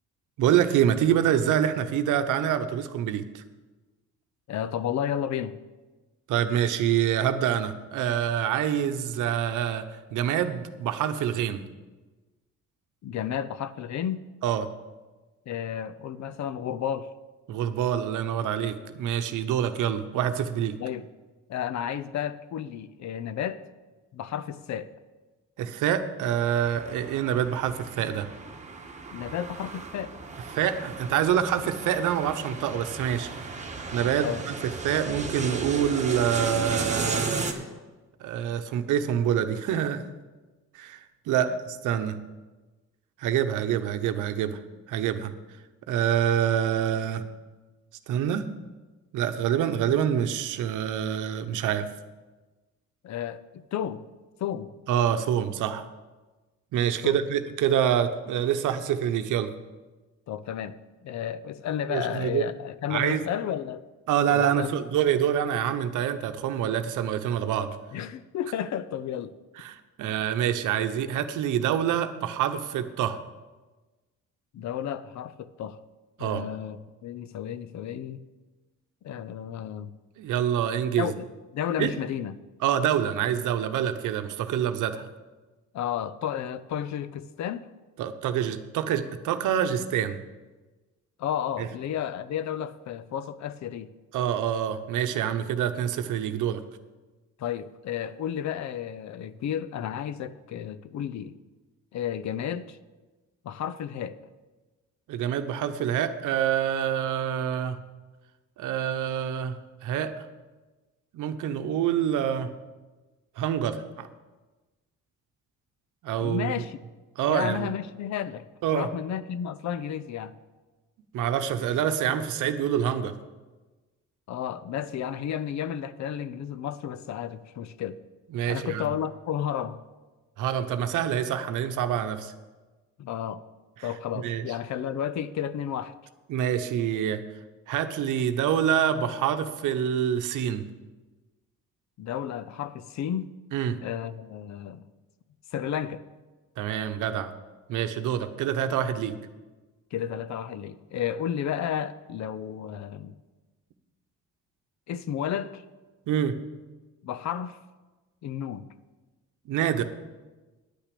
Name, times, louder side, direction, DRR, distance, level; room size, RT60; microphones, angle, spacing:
voice 1, 0.4-3.4 6.3-11.6 14.4-14.7 17.5-20.7 25.6-28.3 30.5-34.5 34.8-37.5 38.2-40.1 40.7-42.1 43.2-44.6 44.9-45.3 45.9-47.2 48.1-48.4 49.1-51.9 54.9-55.9 56.7-59.5 61.9-62.5 62.9-63.2 64.1-67.8 69.6-73.2 76.2-76.4 80.2-81.1 81.8-81.9 82.6-85.1 88.0-90.2 91.6-91.7 94.1-96.6 105.1-107.8 108.6-109.5 109.8-110.1 111.1-112.5 113.4-114.1 116.0-116.6 117.2-117.7 118.6-118.9 121.1-123.1 128.3-128.9 130.4-132.3 133.8-133.9 134.2-134.4 136.3-137.2 137.7-140.6 143.5-143.8 146.6-147.3 147.7-149.1 156.1-156.3 159.5-159.8, right 9 dB, 85° right, 9 dB, 0.8 m, -26 dB
voice 2, 4.5-5.6 13.0-14.2 15.5-17.1 20.8-21.1 21.5-23.6 24.1-24.9 29.1-30.1 34.1-34.4 41.4-41.6 53.0-54.0 54.4-54.7 57.0-57.2 60.3-60.8 61.0-63.8 64.3-64.8 67.9-69.3 74.5-75.8 76.2-78.2 79.0-79.9 81.0-81.3 81.5-82.4 85.7-87.7 91.2-93.9 97.4-101.4 101.9-102.8 103.4-104.2 116.2-116.8 117.3-118.4 118.7-120.3 124.3-128.0 128.5-129.8 133.0-133.4 133.8-135.9 142.0-143.3 143.8-144.8 145.5-146.0 149.9-153.1 154.9-155.6 157.0-157.6 158.2-158.7, left 9 dB, 65° left, 15 dB, 0.6 m, -32 dB
sound 1, 26.6-37.5, right 3 dB, 25° right, 1.4 m, -35 dB
9.9 x 5.9 x 8.4 m, 1.2 s
cardioid pair, 90°, 30 cm